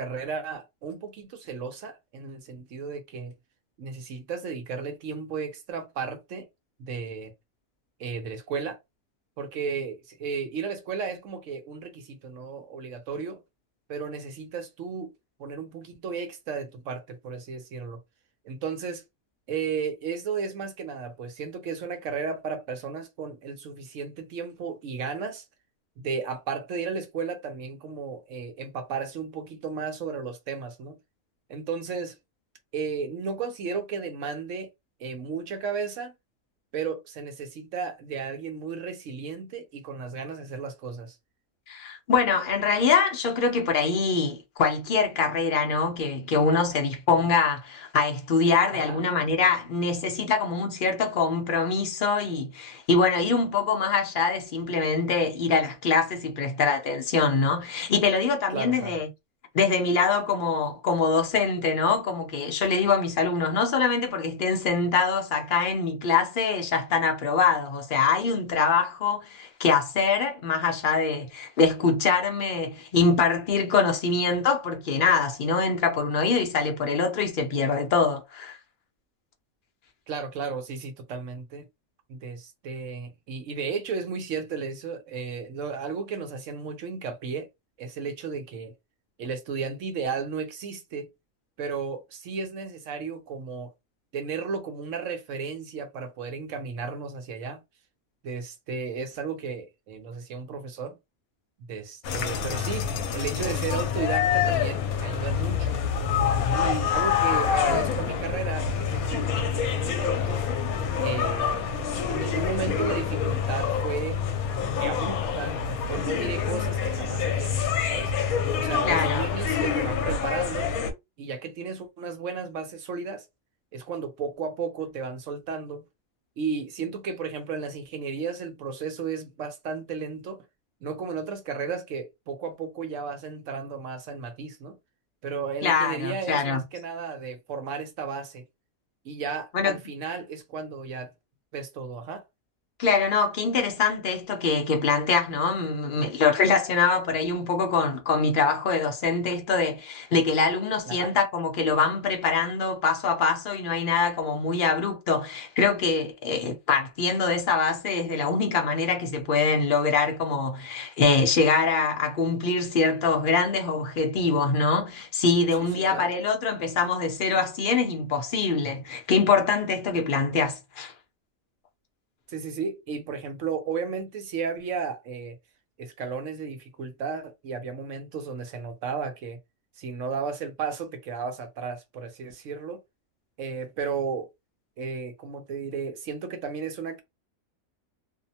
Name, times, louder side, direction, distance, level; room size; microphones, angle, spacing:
voice 1, 0.0-3.3 3.8-6.5 6.8-7.3 8.0-8.8 9.4-13.4 13.9-15.1 15.4-18.0 18.4-19.0 19.5-25.4 26.0-31.0 31.5-32.2 32.7-34.7 35.0-36.1 36.7-41.2 48.7-49.0 58.5-59.0 80.1-81.7 82.1-87.5 87.8-88.7 89.2-91.1 91.6-93.7 94.1-97.6 98.2-101.0 101.6-105.8 106.5-110.5 111.0-114.2 114.8-115.6 115.9-118.1 118.5-120.7 121.2-123.2 123.7-125.9 126.4-130.4 130.8-134.8 135.2-138.4 139.0-141.1 141.5-142.2 150.9-151.1 165.6-166.1 172.3-175.4 175.8-179.4 179.8-182.8 183.4-184.3 184.8-187.0, right 5 dB, 65° right, 1.0 m, -34 dB
voice 2, 41.7-59.1 59.5-78.6 118.8-119.2 135.6-136.6 139.5-139.8 142.8-170.9, left 5 dB, 55° left, 0.6 m, -24 dB
sound 1, 102.0-120.9, left 7 dB, 85° left, 1.0 m, -26 dB
2.7 x 2.0 x 2.7 m
omnidirectional pair, 1.5 m